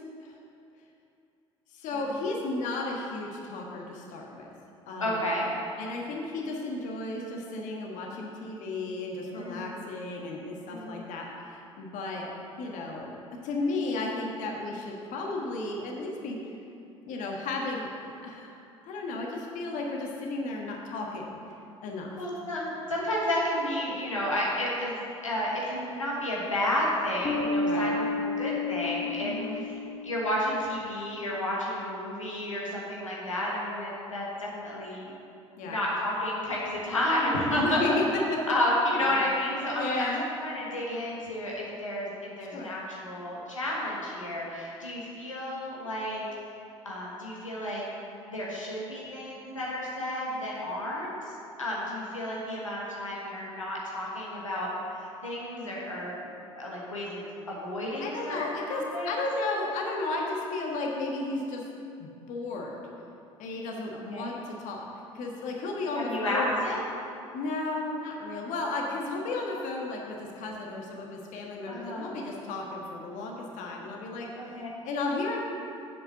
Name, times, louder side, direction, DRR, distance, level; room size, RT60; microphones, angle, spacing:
voice 1, 1.7-4.5 4.9-5.4 5.8-12.3 12.6-13.1 13.4-16.4 17.0-18.6 18.9-21.4 21.8-22.2 27.6-27.9 29.2-29.6 35.6-35.8 37.5-38.0 38.3-38.4 39.0-39.2 39.8-40.2 42.5-42.7 55.6-55.9 58.0-61.6 62.0-62.8 63.4-64.9 65.1-66.6 67.3-74.3 74.8-75.4, left 2 dB, 50° left, -1 dB, 1.4 m, -34 dB
voice 2, 5.0-5.5 9.3-9.8 10.7-11.0 22.2-35.1 35.6-38.0 38.5-46.2 46.8-47.8 48.3-51.1 51.6-59.1 64.1-64.3 66.0-66.8 71.7-72.1 74.4-74.7, left 1 dB, 90° left, -5 dB, 1.3 m, -31 dB
sound 1, 27.2-30.6, left 3 dB, 30° left, 1.9 m, -31 dB
7.6 x 6.0 x 6.5 m, 2.6 s
figure-of-eight pair, 65°, 16 cm